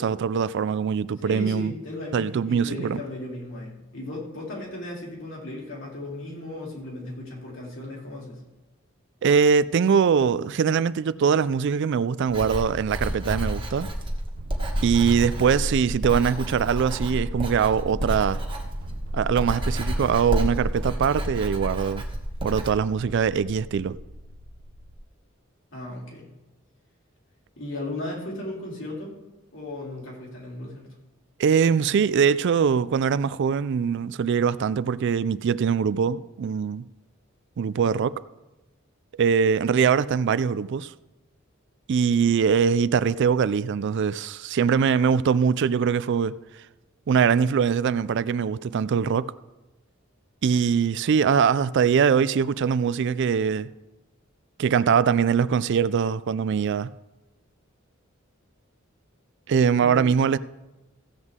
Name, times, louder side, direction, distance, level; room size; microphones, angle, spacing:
voice 1, 0.0-1.7 2.1-3.0 9.2-13.9 14.8-18.4 19.1-22.0 22.4-24.0 31.4-36.9 37.6-38.2 39.2-40.9 41.9-46.4 47.1-49.3 50.4-53.7 54.6-56.9 59.5-60.4, right 6 dB, 60° right, 0.3 m, -22 dB
voice 2, 1.2-8.4 25.7-26.3 27.6-29.2 29.5-30.9 59.8-60.0, left 1 dB, 65° left, 3.3 m, -36 dB
Writing, 12.3-22.7, right 1 dB, 25° right, 1.4 m, -31 dB
sound 1, 14.3-25.0, right 1 dB, 85° right, 0.9 m, -35 dB
15.5 x 8.0 x 3.7 m
head